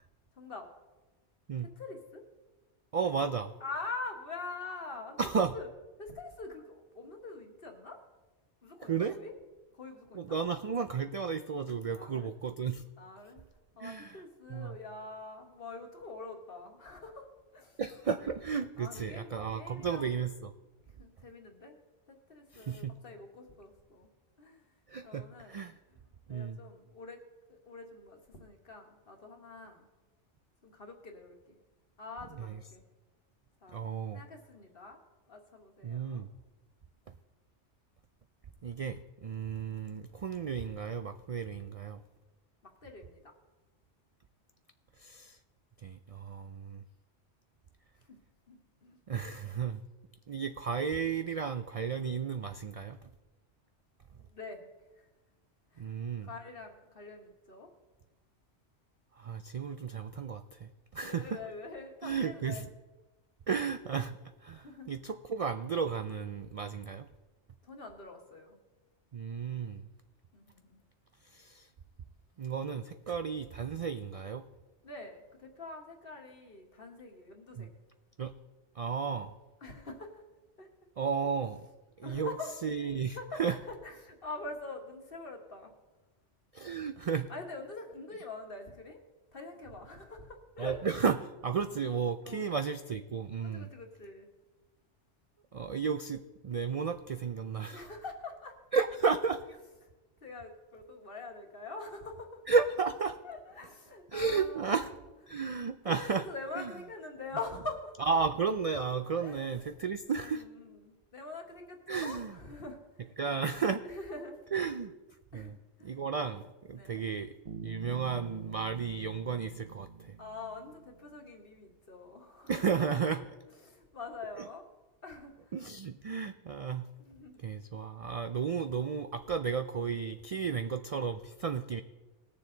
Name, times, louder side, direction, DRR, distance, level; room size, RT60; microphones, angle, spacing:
voice 1, 0.4-0.7 1.6-2.2 3.6-5.7 6.0-8.1 8.6-9.3 9.7-10.4 11.9-12.3 13.0-13.5 13.8-17.3 17.5-17.8 18.8-20.1 21.0-21.8 22.1-24.1 24.4-24.6 25.0-25.6 25.9-26.0 26.3-27.2 27.5-29.9 30.6-31.6 32.0-32.8 33.6-33.8 34.1-35.0 35.3-36.3 42.6-43.3 48.1-48.2 48.5-49.0 54.2-54.7 55.0-55.1 55.7-56.0 56.2-57.7 61.0-62.7 64.5-64.9 67.6-68.6 70.3-70.8 74.8-77.7 79.6-80.2 80.6-80.7 82.0-82.5 83.1-85.7 87.3-89.0 89.3-91.0 92.2-92.5 93.4-94.3 97.7-98.5 100.2-102.4 103.2-105.0 105.3-105.4 105.8-107.9 109.2-109.6 110.2-113.1 113.8-114.7 115.3-116.0 116.7-117.0 120.2-123.0 123.6-124.6 125.0-125.6 127.1-127.4, left 3 dB, 50° left, 3 dB, 1.8 m, -45 dB
voice 2, 2.9-3.5 5.2-5.5 8.8-9.2 10.1-12.8 13.8-14.2 14.5-14.8 17.8-20.5 22.5-23.0 24.9-25.8 26.3-26.6 32.4-32.6 33.7-34.2 35.8-36.3 38.6-42.0 45.0-45.4 45.8-46.8 49.1-49.8 50.3-53.1 55.8-56.3 59.2-61.4 62.0-62.7 63.5-67.1 69.1-69.9 71.2-71.7 72.4-74.4 77.6-77.7 78.2-78.3 78.8-79.3 81.0-81.6 82.0-82.3 82.6-83.6 86.5-87.3 90.6-93.7 95.5-97.9 98.7-99.6 102.5-103.2 104.1-104.9 105.3-106.3 106.6-106.7 108.1-110.4 111.9-112.3 113.2-113.8 114.5-114.9 115.3-115.6 115.8-116.4 116.7-117.3 117.6-120.2 122.5-123.2 125.5-126.9 127.4-131.8, right 6 dB, 65° right, 9 dB, 0.3 m, -33 dB
Bass guitar, 117.5-121.2, right 6 dB, 40° right, 0.7 m, -45 dB
20.0 x 6.9 x 3.9 m, 1.1 s
omnidirectional pair, 1.2 m